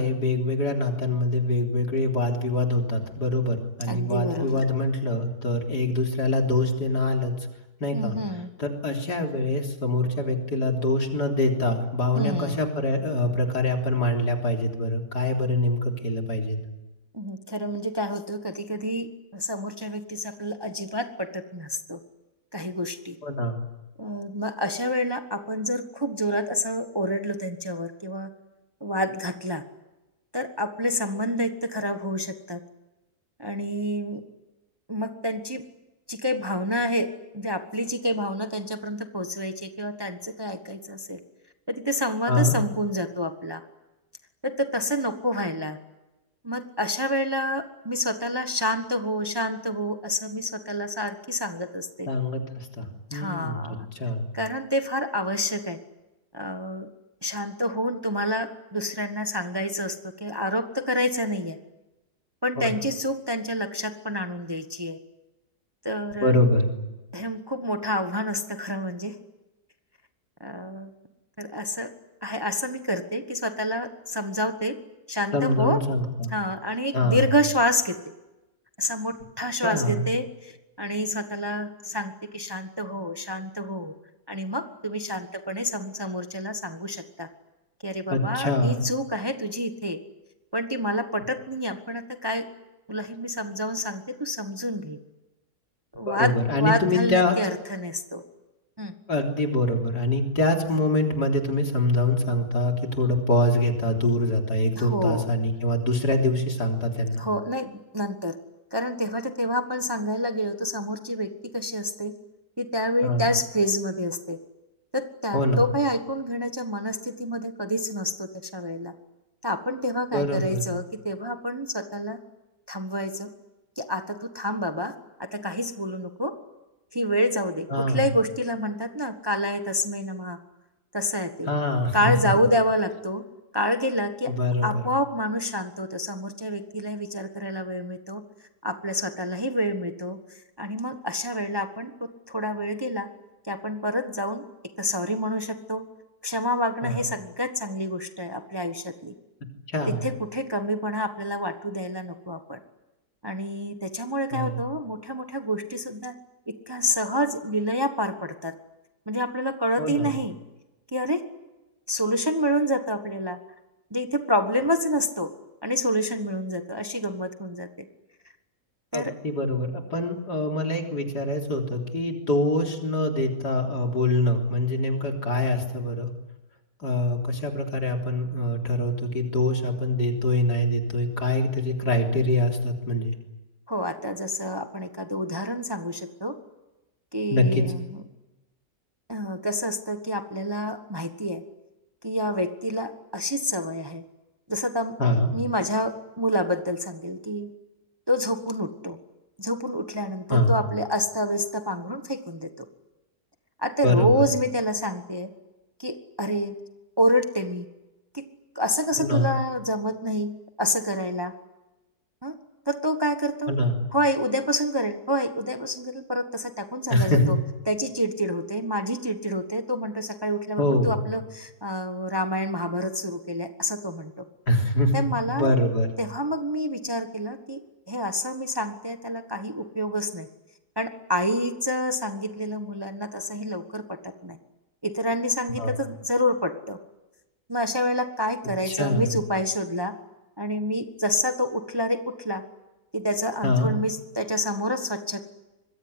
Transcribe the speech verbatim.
हे वेगवेगळ्या नात्यांमध्ये वेगवेगळे वादविवाद होतात, बरोबर. आणि अगदी बरोबर. वादविवाद म्हटलं तर एक दुसऱ्याला दोष देणं आलंच, नाही हं, का? हं. तर अशा वेळेस समोरच्या व्यक्तीला दोष न देता भावना हं. कशा पर्या अ, प्रकारे आपण मांडल्या पाहिजेत बरं? काय बरं नेमकं केलं पाहिजेत? हं, खरं म्हणजे काय होतं, कधी-कधी समोरच्या व्यक्तीचं आपल्याला अजिबात पटत नसतं काही गोष्टी. हो ना. अ, मग अशा वेळेला आपण जर खूप जोरात असं ओरडलो त्यांच्यावर किंवा वाद घातला, तर आपले संबंध एक तर खराब होऊ शकतात आणि मग त्यांची जी काही भावना आहे, म्हणजे आपली जी काही भावना त्यांच्यापर्यंत पोहोचवायची आहे किंवा त्यांचं काय ऐकायचं असेल, तर तिथे संवादच हां. संपून जातो आपला. तर त तसं नको व्हायला. मग अशा वेळेला मी स्वतःला शांत हो, शांत हो, असं मी स्वतःला सारखी सांगत असते. सांगत असता. हं, हां, अच्छा. कारण ते फार आवश्यक आहे. अ, शांत होऊन तुम्हाला दुसऱ्यांना सांगायचं असतं, की आरोप तर करायचा नाहीये. पण हो ना. त्यांची चूक त्यांच्या लक्षात पण आणून द्यायची आहे. तर बरोबर. अ, हे खूप मोठं आव्हान असतं खरं म्हणजे. अ, तर असं आहे, असं मी करते, की स्वतःला समजावते, शांत हो समजावून सांगता. हां आणि एक दीर्घ हां. श्वास घेते. असा मोठा अच्छा. श्वास घेते आणि स्वतःला सांगते, की शांत हो, शांत हो आणि मग तुम्ही शांतपणे सम समोरच्याला सांगू शकता, की "अरे बाबा, अच्छा. ही चूक आहे तुझी इथे, पण ती मला पटत नाहीये. पण आता काय तुला हे मी समजावून सांगते, तू समजून घे." वाद बरोबर आणि वाद तुम्ही घालण्यात काही त्याच अर्थ नसतो. हं. अगदी बरोबर आणि त्याच मोमेंटमध्ये तुम्ही समजावून सांगता, की थोडं पॉज घेता, दूर जाता एक दोन हो. तासांनी किंवा दुसऱ्या दिवशी सांगता त्यांना. हो, नाही नंतर. कारण तेव्हाच्या तेव्हा आपण सांगायला गेलो, तर समोरची व्यक्ती कशी असते, ती त्यावेळी हां. त्याच फेजमध्ये असते. तर त्या हो ना. तो काही ऐकून घेण्याच्या मनस्थितीमध्ये कधीच नसतो तशा वेळेला. तर आपण तेव्हा काय बरोबर. करायचं, की तेव्हा आपण स्वतःला थांबवायचं, की "आता तू थांब बाबा, आता काहीच बोलू नको. ही वेळ जाऊ दे." कुठल्याही हां. गोष्टीला म्हणतात ना, "कालाय तस्मै नमः." तसं आहे ते. हां. काळ जाऊ द्यावा लागतो. काळ गेला, की बरोबर. आपोआप माणूस शांत होतो. समोरच्या व्यक्तीलाही विचार करायला वेळ मिळतो. आपल्या स्वतःलाही वेळ मिळतो आणि मग अशा वेळेला आपण तो थोडा वेळ गेला, की आपण परत जाऊन एकतर सॉरी म्हणू शकतो. क्षमा मागणं हे हां. सगळ्यात चांगली गोष्ट आहे आपल्या आयुष्यातली. अच्छा. तिथे कुठे कमीपणा आपल्याला वाटू द्यायला नको आपण. आणि त्याच्यामुळे काय हां. होतं, मोठ्या-मोठ्या गोष्टीसुद्धा इतक्या सहज विलया पार पडतात. म्हणजे आपल्याला हो कळतही ना. नाही, की अरे, सोल्युशन मिळून जातं आपल्याला. म्हणजे इथे प्रॉब्लेमच नसतो आणि सोल्युशन मिळून जातं. अशी गंमत होऊन जाते. तर अगदी बरोबर. पण अ, मला एक विचारायचं होतं, की दोष न देता अ, बोलणं म्हणजे नेमकं काय असतं बरं? अ, कशाप्रकारे आपण अ, ठरवतो, की दोष आपण देतोय, नाही देतोय? काय त्याचे क्रायटेरिया असतात म्हणजे? हो, आता जसं आपण एखादं उदाहरण सांगू शकतो, की नक्कीच. अ, कसं असतं, की आपल्याला माहिती आहे, की या व्यक्तीला अशीच सवय आहे. जसं आता हां, मी माझ्या मुलाबद्दल सांगेल, की तो झोपून उठतो. झोपून उठल्यानंतर तो हां. आपले अस्ताव्यस्त पांघरूण फेकून देतो. आता बरोबर. रोज मी त्याला सांगते, की "अरे, ओरडते मी, की असं हो कसं ना, तुला जमत नाही असं करायला?" हं, तर तो काय करतो, हो ना. "हो आई, उद्यापासून करेल. हो आई, उद्यापासून करेल." परत तसा टाकून चालला जातो. त्याची चिड-चिड होते, माझी चिड होते. तो म्हणतो, "सकाळी हो. उठल्याबरोबर तू आपलं अ, रामायण, महाभारत सुरू केलंय," असं तो म्हणतो. तर मला बरोबर. तेव्हा मग मी विचार केला, की हे असं मी सांगते त्याला काही उपयोगच नाही. कारण आईचं सांगितलेलं मुलांना तसंही लवकर पटत नाही. इतरांनी सांगितलं तर हां. जरूर पटतं. मग अशा वेळेला काय अच्छा. करायचं? मीच उपाय शोधला आणि मी जसा तो उठला रे उठला, की त्याचं अंथरूण हां. मीच त्याच्यासमोरच स्वच्छ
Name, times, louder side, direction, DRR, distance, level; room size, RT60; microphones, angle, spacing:
voice 1, 0.0-7.3 7.8-8.1 8.6-16.6 23.2-23.6 42.3-42.6 52.1-54.3 62.6-62.7 66.2-66.7 75.3-76.3 76.9-77.3 79.6-80.0 88.1-88.8 96.1-97.4 99.1-107.2 113.0-113.3 115.3-115.7 120.1-120.7 127.7-128.1 131.5-132.4 134.3-134.8 146.8-147.0 149.7-150.1 154.3-154.6 159.8-160.1 168.9-176.1 176.8-183.1 187.3-187.6 195.0-195.3 200.3-200.5 203.8-204.3 209.0-209.3 213.5-213.8 216.9-217.4 220.6-221.1 224.5-225.9 235.6-235.7 238.7-239.1 243.4-243.7, left 1 dB, 75° left, 2 dB, 4.2 m, -24 dB
voice 2, 3.9-4.6 7.9-8.5 12.1-12.6 17.1-22.0 22.5-23.2 24.0-28.3 28.8-29.6 30.3-32.6 33.4-34.2 34.9-35.6 36.1-37.1 37.3-41.2 41.7-43.6 44.4-45.8 46.4-52.1 53.1-53.9 54.3-55.8 56.3-56.9 57.2-61.6 62.4-65.0 65.8-66.4 67.1-69.1 70.4-70.9 71.4-71.9 72.2-74.8 75.1-75.8 76.3-78.0 78.8-80.5 80.8-83.9 84.3-87.3 87.8-90.0 90.5-92.4 92.9-95.0 95.9-96.3 96.6-98.2 98.8-98.9 104.8-105.2 107.2-108.4 108.7-112.1 112.6-114.4 114.9-118.9 119.4-122.2 122.7-123.3 123.8-124.9 125.2-126.3 126.9-127.7 127.9-130.4 130.9-131.5 131.9-133.2 133.5-134.3 134.6-138.2 138.6-140.2 140.6-143.1 143.5-144.4 144.8-145.8 146.2-149.1 149.9-152.6 153.2-156.1 156.5-158.5 159.1-160.3 160.9-161.2 161.9-163.4 163.9-165.3 165.6-167.7 168.9-169.1 183.7-186.3 187.1-187.8 189.1-191.4 192.0-194.0 194.5-195.0 195.3-197.5 198.1-199.0 199.4-202.7 203.6-205.3 205.8-206.5 207.0-207.6 208.1-208.3 208.5-210.3 210.6-211.3 212.2-212.3 212.7-213.5 213.9-217.4 217.7-224.2 224.9-225.5 226.0-227.6 227.9-230.3 230.8-234.4 234.8-236.8 237.5-239.9 240.4-242.4 242.9-245.2, equal, 15° right, 7 dB, 1.2 m, -28 dB
25.5 x 22.0 x 9.7 m, 1.0 s
omnidirectional pair, 1.7 m